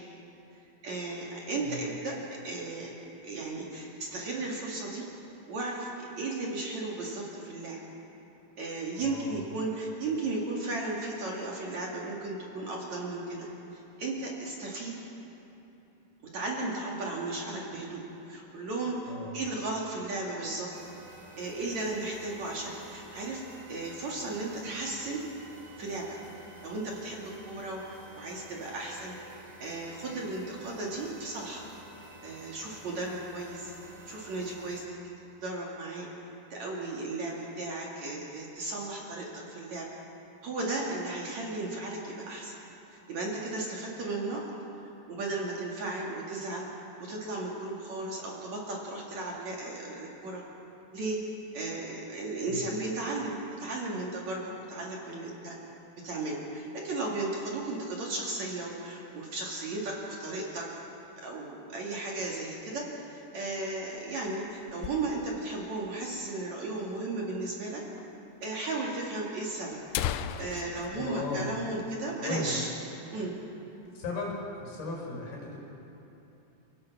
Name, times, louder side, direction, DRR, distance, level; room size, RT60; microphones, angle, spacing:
voice 1, 0.8-2.9 3.2-5.1 5.5-7.8 8.6-13.5 14.0-15.0 16.3-19.0 19.3-20.7 21.4-23.4 23.7-25.2 25.8-26.2 26.6-29.1 29.6-31.6 32.2-33.7 34.0-34.8 35.4-36.1 36.5-39.9 40.4-42.5 42.9-44.4 45.1-46.7 47.0-50.4 50.9-51.2 51.5-55.6 56.0-60.7 61.2-67.8 68.4-70.1 70.4-72.7 73.1-73.4, right 2 dB, 45° right, -3 dB, 3.1 m, -35 dB
voice 2, 9.0-9.4 19.1-19.5 52.5-52.6 71.0-71.5 72.2-72.5 73.9-75.6, left 2 dB, 65° left, -1 dB, 6.5 m, -36 dB
sound 1, 20.7-34.8, right 2 dB, 20° right, 5.2 m, -51 dB
sound 2, 63.7-65.6 65.9-66.0 66.2-66.3 67.0-67.1 68.0-68.1 68.4-68.5 69.3-69.4 69.7-72.3 72.6-72.8 73.2-73.4 73.8-74.4, left 10 dB, 85° left, 2.8 m, -38 dB
28.5 x 18.0 x 6.0 m, 3.0 s
omnidirectional pair, 4.9 m